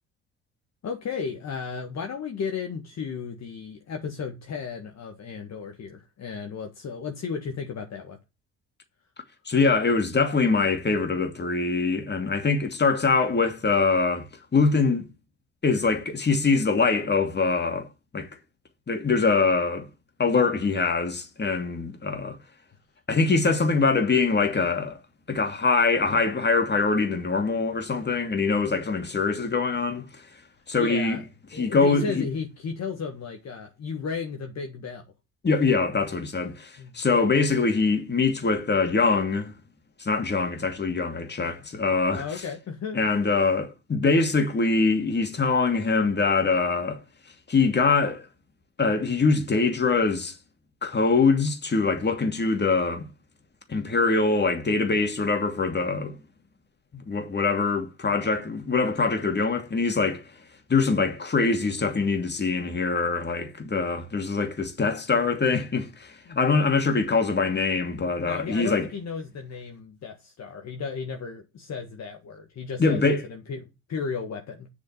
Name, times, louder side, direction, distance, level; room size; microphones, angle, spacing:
voice 1, 0.8-8.2 30.7-31.2 31.5-35.1 36.8-37.0 42.1-43.0 66.3-66.4 68.2-74.7, left 5 dB, 45° left, 1.8 m, -34 dB
voice 2, 9.5-14.3 14.5-15.1 15.6-17.9 18.1-18.3 18.9-19.9 20.2-22.4 23.1-25.0 25.3-30.1 30.7-31.2 31.6-32.2 35.4-39.5 40.0-42.2 42.9-47.0 47.5-48.3 48.8-50.4 50.8-53.1 53.7-56.2 56.9-60.2 60.7-68.9 72.8-73.2, left 4 dB, 30° left, 2.6 m, -23 dB
8.4 x 6.4 x 7.4 m
hypercardioid pair, 50°, 36 cm